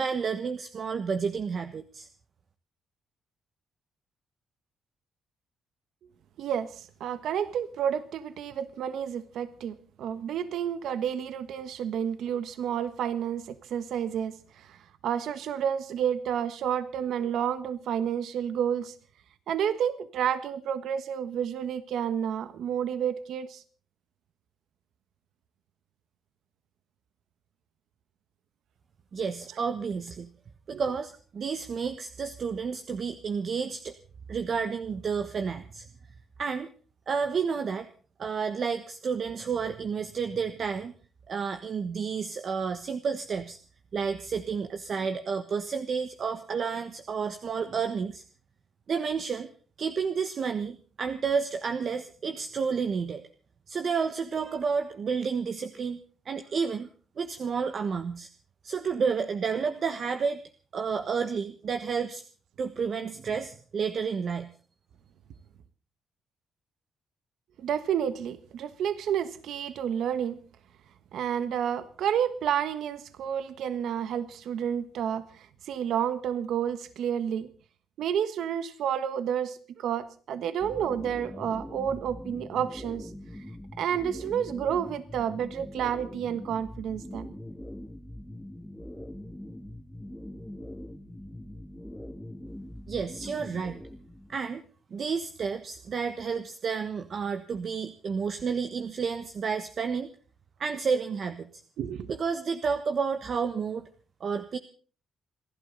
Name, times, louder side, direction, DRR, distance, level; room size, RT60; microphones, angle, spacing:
voice 1, 0.0-2.1 29.1-30.3 30.7-33.9 34.3-35.8 36.4-36.7 37.1-37.9 38.2-40.9 41.3-43.6 43.9-48.2 48.9-49.5 49.8-53.2 53.7-56.0 56.2-56.9 57.2-58.3 58.6-60.4 60.7-62.2 62.6-64.5 92.9-93.8 94.3-94.6 94.9-100.1 100.6-101.5 102.1-103.9 104.2-104.6, right 5 dB, 50° right, 9 dB, 1.3 m, -30 dB
voice 2, 6.4-14.8 15.0-18.9 19.5-23.6 30.7-30.8 67.6-70.4 71.1-77.5 78.0-83.1 83.8-87.3 101.8-102.1, right 9 dB, 75° right, 13 dB, 1.4 m, -30 dB
sound 1, 80.6-94.4, left 1 dB, 5° left, 1.9 m, -42 dB
28.5 x 11.5 x 4.0 m, 0.40 s
cardioid pair, 90°, 0 cm